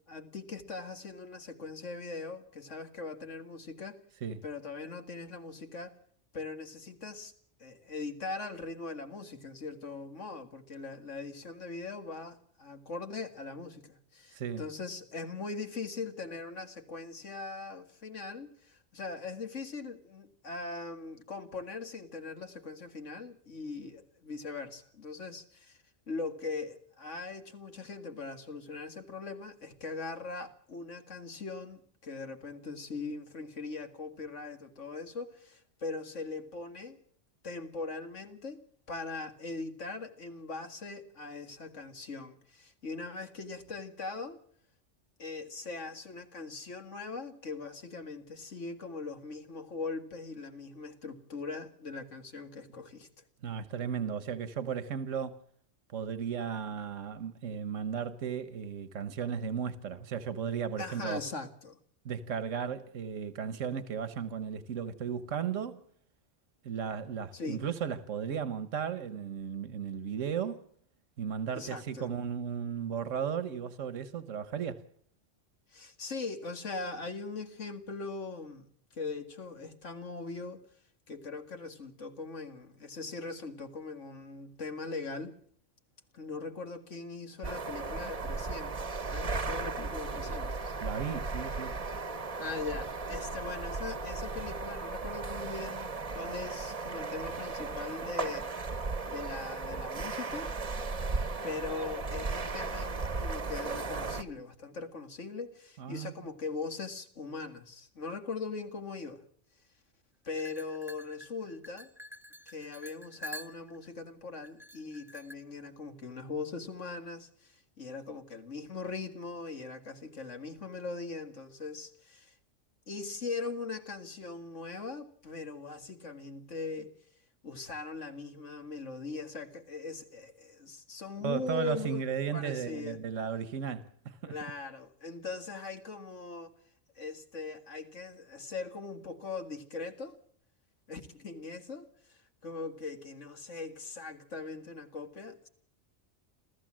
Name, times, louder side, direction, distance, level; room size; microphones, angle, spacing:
voice 1, 0.0-4.0 4.4-5.9 6.3-7.3 7.6-25.8 26.1-37.0 37.4-38.6 38.9-44.4 45.2-53.2 60.8-61.8 67.3-67.6 71.5-72.1 75.7-78.7 78.9-80.6 81.1-85.4 86.1-90.7 92.4-98.5 99.0-100.5 101.4-109.2 110.2-111.9 112.5-122.4 122.9-126.9 127.4-132.0 132.3-133.0 134.3-136.5 137.0-140.2 140.9-145.5, left 4 dB, 75° left, 2.3 m, -40 dB
voice 2, 14.3-14.7 53.4-55.4 55.9-61.2 62.0-65.8 66.6-70.6 71.2-74.8 90.8-91.8 105.8-106.1 131.2-134.3, right 7 dB, 85° right, 1.4 m, -35 dB
sound 1, 87.4-104.2, right 4 dB, 35° right, 1.0 m, -36 dB
sound 2, 110.4-113.9 114.4-115.3, equal, ahead, 0.9 m, -47 dB
27.5 x 15.0 x 7.5 m
omnidirectional pair, 1.3 m